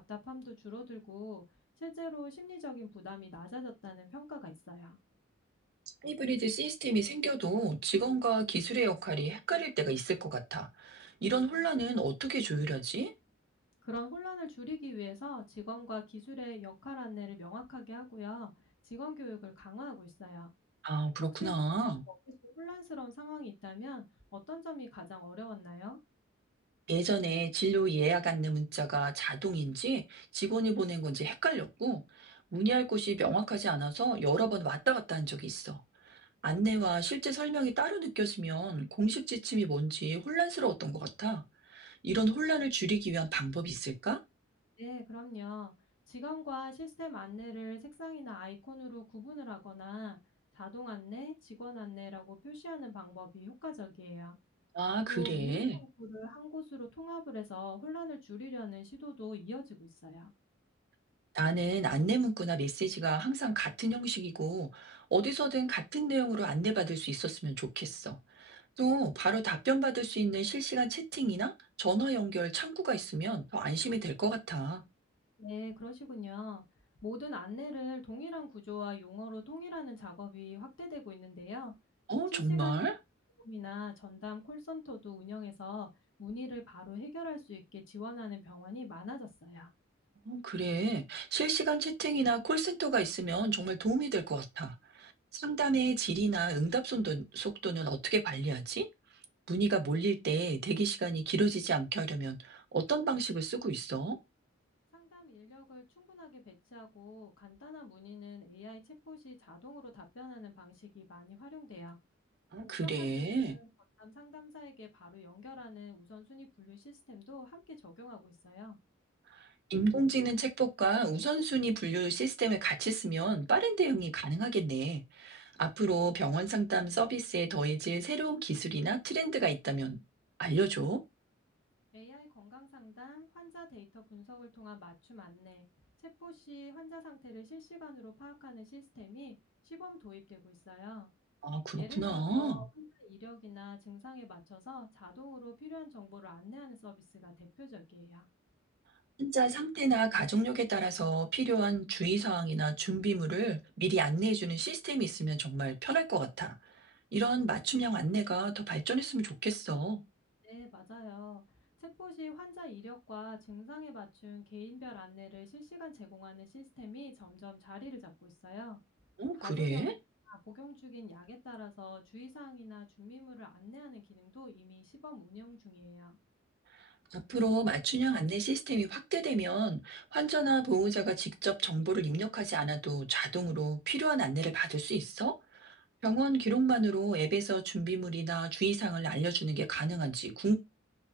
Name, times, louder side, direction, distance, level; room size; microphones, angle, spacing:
voice 1, 0.0-1.4 1.8-5.0 13.8-18.5 18.8-20.5 21.2-21.5 22.4-24.0 24.3-26.0 44.8-45.7 46.1-50.2 50.5-54.4 55.1-60.3 75.4-76.6 77.0-81.7 82.3-82.8 83.4-85.9 86.2-89.7 104.9-112.0 112.6-113.7 114.0-118.8 131.9-135.6 136.2-139.3 139.6-141.1 141.7-148.2 160.4-161.4 161.8-168.8 169.4-169.9 170.3-176.2, left 2 dB, 65° left, 0.8 m, -45 dB
voice 2, 6.0-13.1 20.8-22.0 26.9-35.8 36.1-41.4 41.7-44.2 54.7-55.8 61.3-71.5 71.8-74.8 82.1-82.9 90.3-98.9 99.5-104.2 112.5-113.6 119.3-119.4 119.7-130.0 130.4-131.0 141.4-142.6 149.2-156.5 157.1-160.0 169.2-169.9 177.1-185.3 185.6-185.7 186.0-190.6, right 4 dB, 55° right, 0.5 m, -31 dB
2.6 x 2.3 x 2.5 m
head